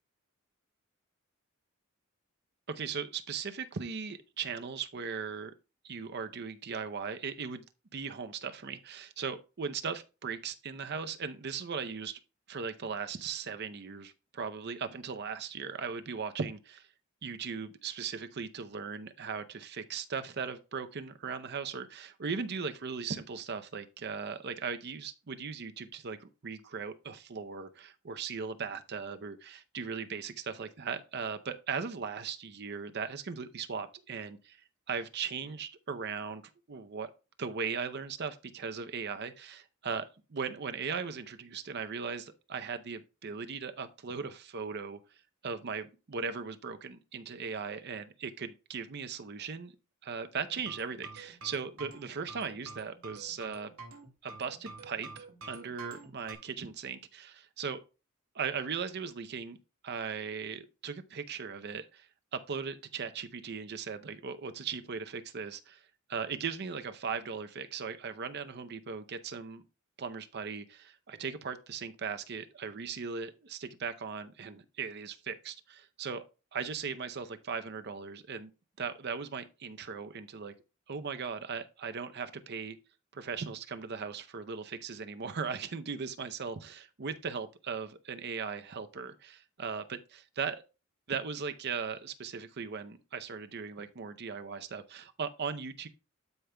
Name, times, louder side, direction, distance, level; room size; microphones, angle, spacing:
voice 1, 2.7-5.5 5.8-7.6 7.9-12.2 12.5-16.9 17.2-34.6 34.9-36.4 36.7-37.1 37.4-45.0 45.4-49.7 50.0-53.7 54.2-57.8 58.3-59.6 59.8-65.8 66.1-69.6 70.0-76.2 76.5-78.5 78.8-80.5 80.9-82.8 83.1-90.6 91.1-95.9, right 5 dB, 50° right, 0.6 m, -38 dB
sound 1, 50.5-56.3, right 3 dB, 75° right, 1.9 m, -48 dB
12.5 x 5.1 x 2.2 m
head